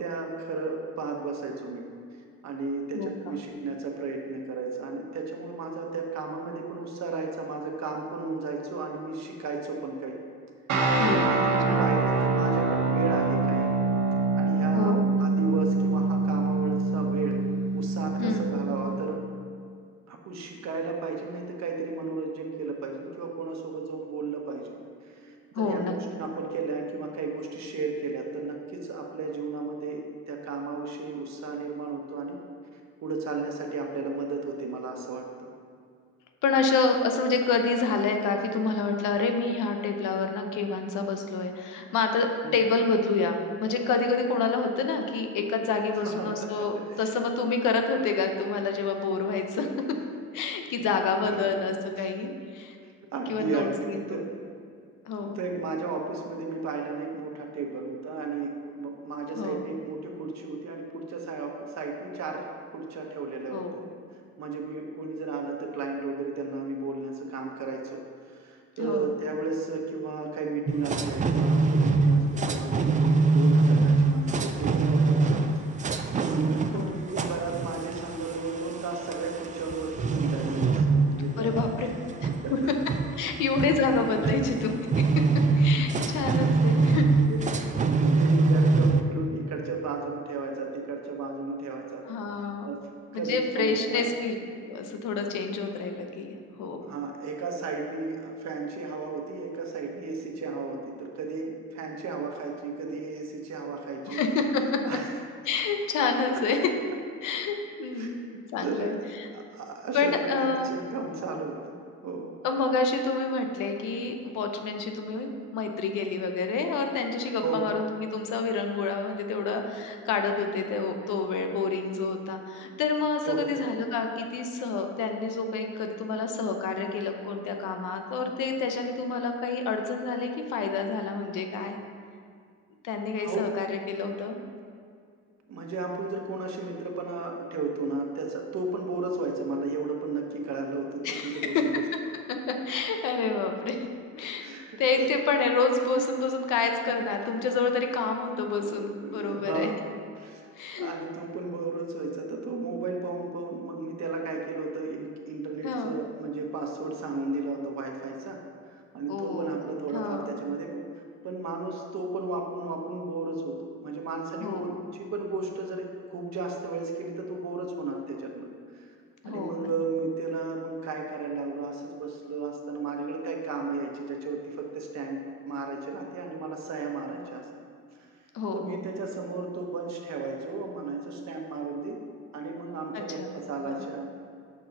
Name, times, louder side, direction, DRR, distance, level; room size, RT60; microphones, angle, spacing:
voice 1, 0.0-1.8 2.4-10.2 11.0-13.7 14.4-17.4 17.7-19.2 20.1-24.8 25.0-32.4 33.0-35.3 42.4-42.6 45.9-47.2 51.3-51.4 52.0-52.1 53.1-54.2 55.2-63.8 64.4-75.6 76.7-81.5 81.8-81.9 82.4-82.5 84.2-84.5 86.0-86.1 86.7-86.8 87.3-87.7 88.0-92.0 92.6-94.1 96.8-104.2 104.8-105.1 108.0-109.1 109.3-111.8 112.0-112.3 117.4-117.7 123.2-123.6 133.2-133.4 135.5-141.8 144.4-145.1 145.8-146.1 146.8-146.9 148.6-149.9 150.1-150.5 150.8-158.4 158.7-160.8 161.2-168.5 168.7-168.8 169.2-177.4 178.5-182.0 182.3-184.1, right 4 dB, 60° right, 2 dB, 1.0 m, -34 dB
voice 2, 2.9-3.4 11.0-11.4 11.7-11.9 14.7-15.0 18.2-18.5 25.5-25.9 36.4-49.8 50.3-52.8 53.3-54.2 55.1-55.4 59.4-59.6 63.5-63.8 68.8-69.1 76.7-77.0 81.4-81.9 82.5-82.6 83.2-84.7 85.0-85.1 85.5-87.1 92.1-92.7 93.1-94.4 94.7-96.9 104.1-104.8 105.5-106.6 107.2-109.3 109.9-110.7 112.4-131.8 132.8-134.4 141.0-141.5 142.3-143.9 144.1-149.7 150.6-150.9 155.6-156.0 159.1-159.5 159.9-160.3 164.4-164.7 169.2-169.7 178.3-178.8 182.9-183.3 183.7-183.8, left 4 dB, 85° left, 5 dB, 0.7 m, -28 dB
sound 1, 10.7-18.9, right 3 dB, 90° right, 1.1 m, -25 dB
sound 2, 70.7-89.0, right 3 dB, 25° right, 0.4 m, -24 dB
6.1 x 3.9 x 5.8 m, 2.2 s
cardioid pair, 90°, 30 cm